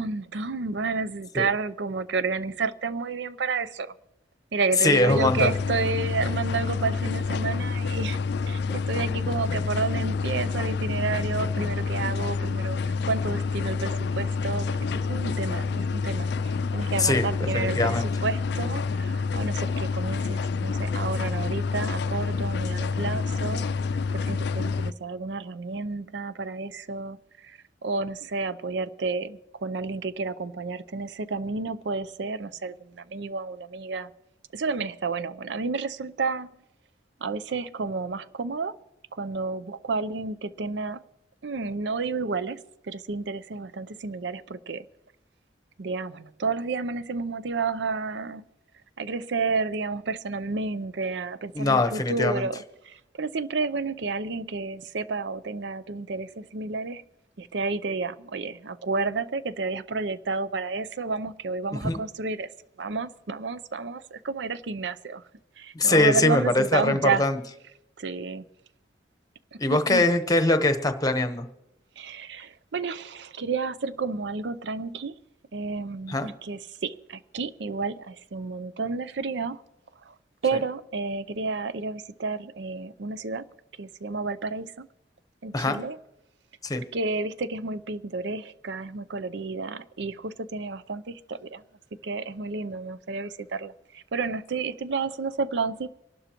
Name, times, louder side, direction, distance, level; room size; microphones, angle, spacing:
voice 1, 0.0-3.9 4.5-8.2 8.5-12.8 13.1-23.7 24.1-34.1 34.5-36.5 37.2-38.7 39.1-41.0 41.4-44.9 45.8-48.5 49.0-57.0 57.4-62.5 62.8-65.2 65.6-67.3 68.0-68.5 69.5-70.1 72.0-75.2 75.5-79.6 80.0-80.2 80.4-83.5 83.8-84.9 85.4-86.0 86.8-91.6 92.0-95.9, right 4 dB, 70° right, 0.6 m, -31 dB
voice 2, 4.8-5.5 17.0-17.2 17.5-18.1 51.5-52.5 61.8-62.0 65.7-67.4 69.6-71.5 76.1-76.3 85.5-85.8 86.6-86.8, left 2 dB, 20° left, 1.0 m, -22 dB
sound 1, 5.1-24.9, left 4 dB, 65° left, 0.4 m, -28 dB
25.5 x 12.0 x 3.0 m
head